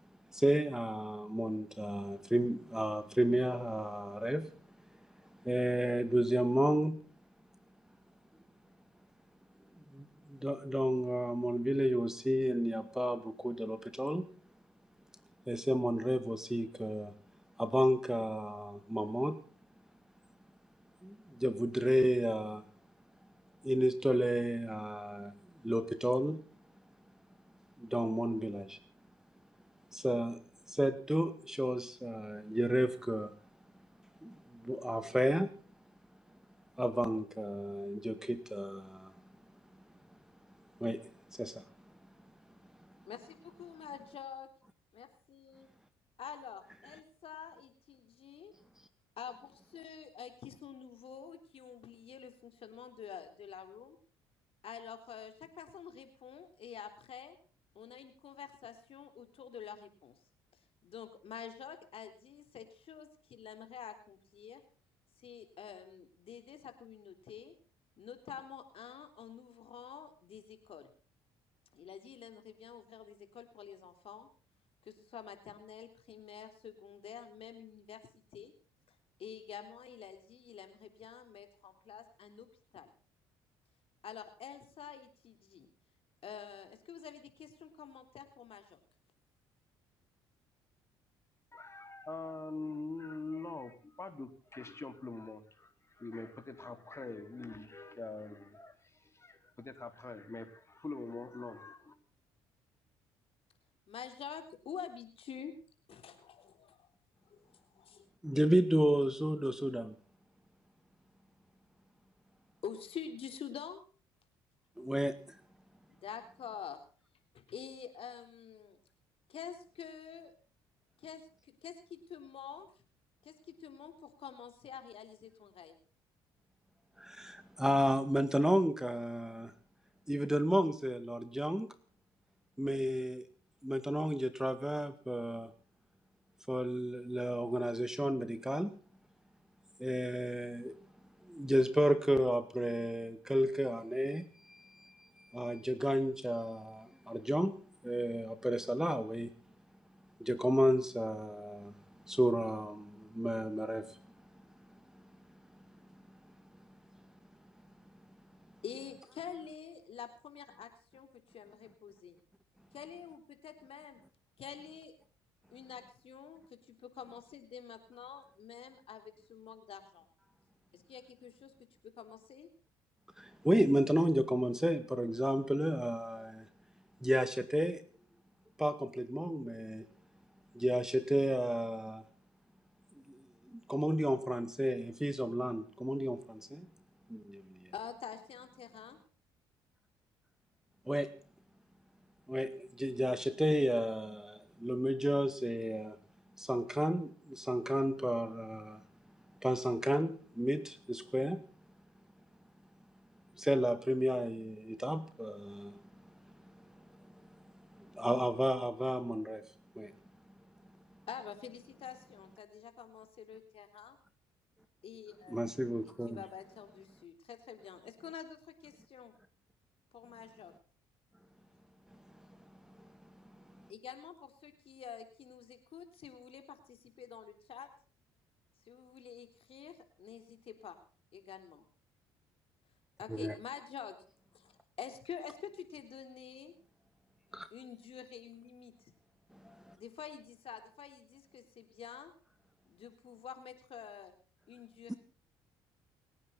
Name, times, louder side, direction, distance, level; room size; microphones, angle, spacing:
voice 1, 0.3-4.5 5.4-7.0 9.9-14.3 15.5-17.1 17.6-19.4 21.0-22.7 23.6-25.3 25.6-26.4 27.8-28.8 29.9-33.4 34.2-35.5 36.8-39.1 40.8-41.6 108.2-110.0 114.8-115.4 127.0-129.5 130.1-131.7 132.6-133.2 133.6-135.5 136.5-138.7 139.8-140.8 141.3-147.5 147.8-149.3 150.2-151.7 152.1-154.0 173.2-176.5 177.0-177.8 178.6-179.9 180.5-182.0 183.1-183.2 183.5-186.7 187.1-187.7 190.9-191.1 192.3-196.0 196.4-198.8 199.4-201.4 203.4-205.8 207.7-209.4 209.8-209.9 215.3-216.2 222.8-222.9 233.1-233.3 237.3-237.5 239.4-239.7 244.9-245.0, equal, 5° right, 1.9 m, -32 dB
voice 2, 43.1-44.5 44.9-45.7 46.2-48.5 49.2-54.0 54.6-57.4 57.8-60.1 60.8-64.6 65.2-67.5 68.0-70.9 71.7-74.3 74.8-78.0 78.3-78.5 79.2-82.5 82.7-82.9 84.0-85.7 86.2-88.8 103.9-105.5 105.9-106.9 107.3-108.1 112.6-113.8 115.9-116.8 117.3-118.8 119.3-120.3 121.0-122.7 123.2-125.7 158.6-162.2 162.7-164.0 164.4-164.9 165.5-170.1 170.7-171.5 171.8-172.5 187.7-189.0 211.1-214.0 214.8-215.4 216.1-219.1 219.9-220.5 223.7-227.7 228.7-230.8 231.1-231.6 233.0-234.0 234.3-234.5 234.8-236.5 237.5-238.9 239.8-242.1 242.7-244.1 244.5-245.0, left 8 dB, 55° left, 3.7 m, -48 dB
voice 3, 91.5-102.0, left 3 dB, 25° left, 4.3 m, -44 dB
29.5 x 9.9 x 4.0 m
hypercardioid pair, 60°, 11 cm